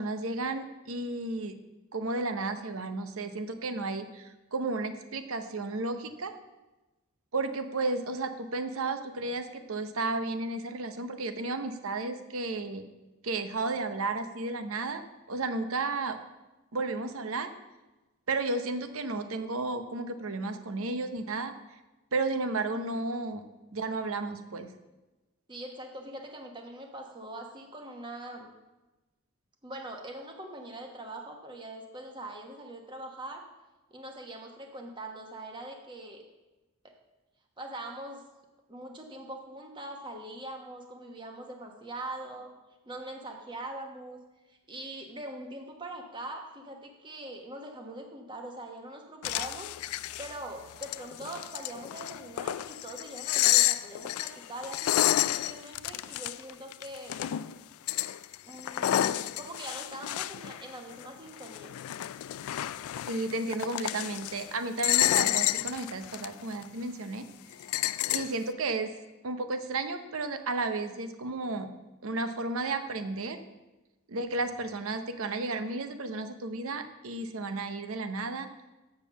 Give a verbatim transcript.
personas llegan y como de la nada se van, no sé, siento que no hay como una explicación lógica, porque pues, o sea, tú pensabas, tú creías que todo estaba bien en esa relación, porque yo he tenido amistades que, que he dejado de hablar así de la nada, o sea, nunca volvimos a hablar, pero yo siento que no tengo como que problemas con ellos ni nada, pero sin embargo no, ya no hablamos pues. Sí, exacto. Fíjate que a mí también me pasó así con una, bueno, era una compañera de trabajo, pero ya después, o sea, ella se salió de trabajar y nos seguíamos frecuentando, o sea, era de que pasábamos mucho tiempo juntas, salíamos, convivíamos demasiado, nos mensajeábamos y de un tiempo para acá, fíjate que nos dejamos de juntar, o sea, ya no nos procurábamos, pero de pronto salíamos a desayunar y todo seguía normal, o sea, podíamos platicar y así, simplemente que yo siento que mm, como que ya no estábamos en la, en la misma sintonía. Sí, te entiendo completamente. A mí también me pasó así con amistades pasadas, como ya te mencioné. Y siento que es un poco extraño, pero de- a la vez es como una forma de aprender de que las personas, de que van a llegar miles de personas a tu vida y se van a ir de la nada.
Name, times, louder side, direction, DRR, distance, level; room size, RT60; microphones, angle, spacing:
voice 1, 0.0-1.6 1.9-6.3 7.3-12.9 13.2-15.0 15.3-16.2 16.7-17.5 18.3-21.5 22.1-23.4 23.7-24.7 63.1-67.2 68.1-68.9 69.2-71.7 72.0-73.4 74.1-78.5, right 3 dB, 75° right, 8 dB, 0.8 m, -33 dB
voice 2, 25.5-28.5 29.6-33.4 33.9-36.2 36.8-36.9 37.6-38.2 38.7-42.5 42.8-44.2 44.5-49.7 50.2-54.9 55.2-57.3 58.4-61.7, right 1 dB, 20° right, 3 dB, 1.1 m, -42 dB
sound 1, 49.2-50.3 50.7-57.5 57.9-61.1 61.3-64.4 64.8-66.3 66.6-66.7 67.5-68.3, left 13 dB, 85° left, 0.3 m, -30 dB
7.3 x 6.6 x 7.0 m, 1.1 s
head